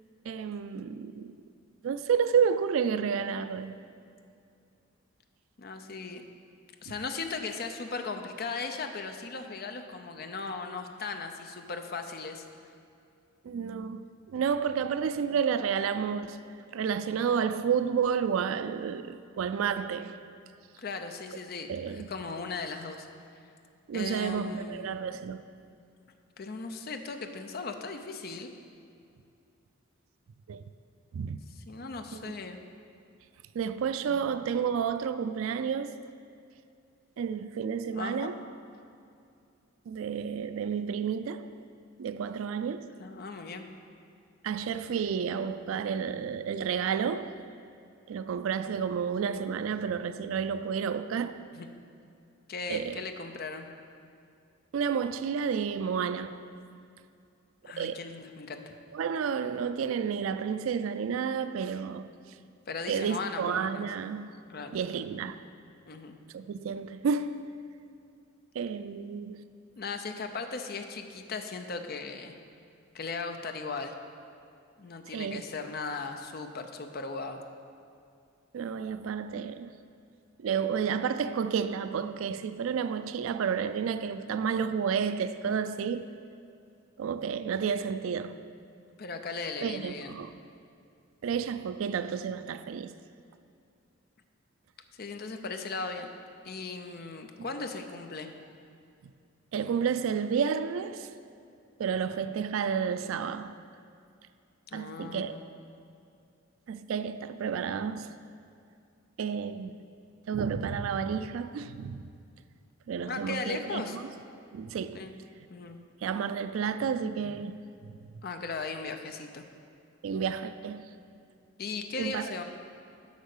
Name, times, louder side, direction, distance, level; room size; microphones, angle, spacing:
voice 1, 0.3-1.4 1.8-3.8 13.4-16.5 16.7-20.2 21.7-22.1 23.9-25.4 30.5-30.6 31.1-31.4 32.1-32.3 33.5-36.0 37.2-38.4 39.9-41.5 42.0-42.9 44.4-47.3 48.1-51.4 52.7-53.0 54.7-56.4 57.8-58.0 58.9-62.1 62.9-64.3 64.7-65.4 66.3-67.4 68.5-69.4 75.1-75.4 78.5-79.7 80.4-86.1 87.0-88.4 89.6-90.3 91.2-92.9 99.5-101.1 101.8-103.6 104.7-105.4 106.7-108.1 109.2-109.8 110.3-112.1 112.9-113.8 114.5-115.1 116.0-117.6 120.0-120.9 122.0-122.3, right 7 dB, 85° right, 0.3 m, -31 dB
voice 2, 5.6-6.2 6.8-12.4 20.8-23.1 23.9-24.9 26.4-28.5 31.7-32.6 34.0-34.3 37.9-38.3 43.0-43.7 51.5-51.7 52.5-53.7 57.6-58.7 62.7-63.9 64.5-64.8 65.9-66.1 69.8-72.3 72.9-73.9 74.8-77.4 89.0-90.2 95.0-96.1 96.4-98.3 104.7-105.4 113.1-114.0 114.9-115.2 115.5-115.8 118.2-119.4 121.6-122.4, left 4 dB, 50° left, 0.6 m, -37 dB
8.2 x 5.4 x 6.6 m
head